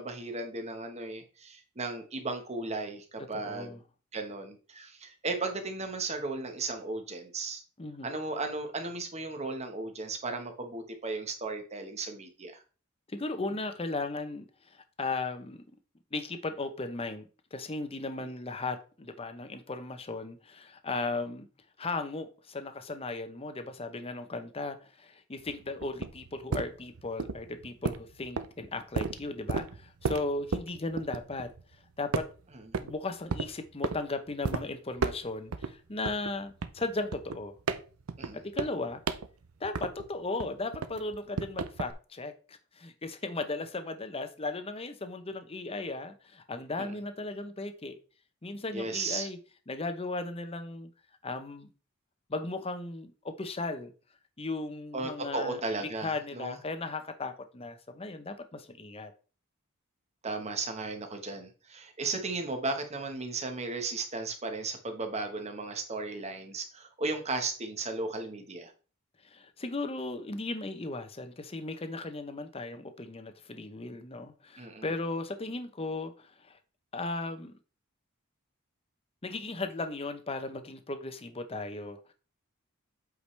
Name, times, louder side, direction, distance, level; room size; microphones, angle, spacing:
voice 1, 0.0-3.8 4.1-7.6 8.0-12.6 32.7-32.8 38.2-38.4 46.8-46.9 48.7-49.3 54.9-56.6 60.2-68.7 74.6-74.9, right 3 dB, 30° right, 1.2 m, -35 dB
voice 2, 3.3-3.8 7.8-8.1 13.1-15.6 16.1-21.5 21.8-31.5 32.0-32.2 32.8-37.5 38.3-39.0 39.6-47.9 48.4-49.4 49.7-50.9 51.2-51.7 52.3-53.9 54.4-59.1 69.2-76.6 76.9-77.5 79.2-82.0, left 3 dB, 30° left, 0.7 m, -36 dB
sound 1, 25.4-31.7 32.1-32.9 33.3-34.0 34.4-34.6 35.0-35.7 36.0-40.1 40.4-41.9, right 4 dB, 90° right, 0.6 m, -34 dB
8.3 x 4.8 x 3.2 m
head